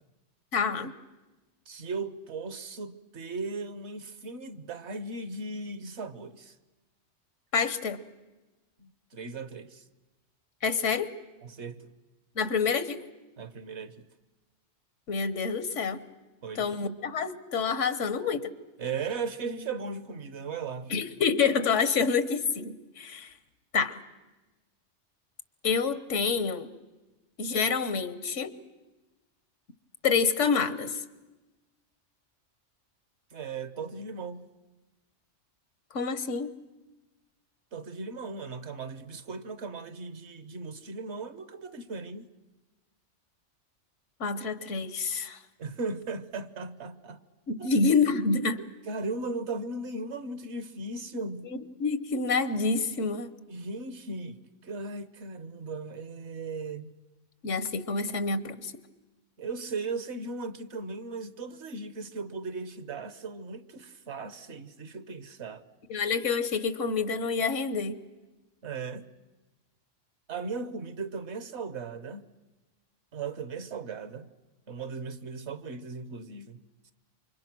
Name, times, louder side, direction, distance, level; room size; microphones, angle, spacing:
voice 1, 0.5-0.9 7.5-8.0 10.6-11.1 12.3-13.1 15.1-16.0 16.5-18.5 20.9-23.3 23.7-24.0 25.6-26.7 27.4-28.5 30.0-31.0 35.9-36.6 44.2-45.4 47.5-48.6 51.5-53.3 57.4-58.7 65.9-68.0, left 5 dB, 90° left, 1.4 m, -27 dB
voice 2, 1.7-6.5 8.8-9.8 11.4-11.9 13.4-14.0 16.4-16.8 18.8-20.9 33.3-34.5 37.7-42.3 45.6-47.2 47.6-47.7 48.9-51.5 53.5-56.9 59.4-65.6 68.6-69.1 70.3-72.3 73.1-74.3 74.7-76.6, right 4 dB, 70° right, 1.4 m, -37 dB
28.5 x 25.5 x 6.1 m
omnidirectional pair, 1.2 m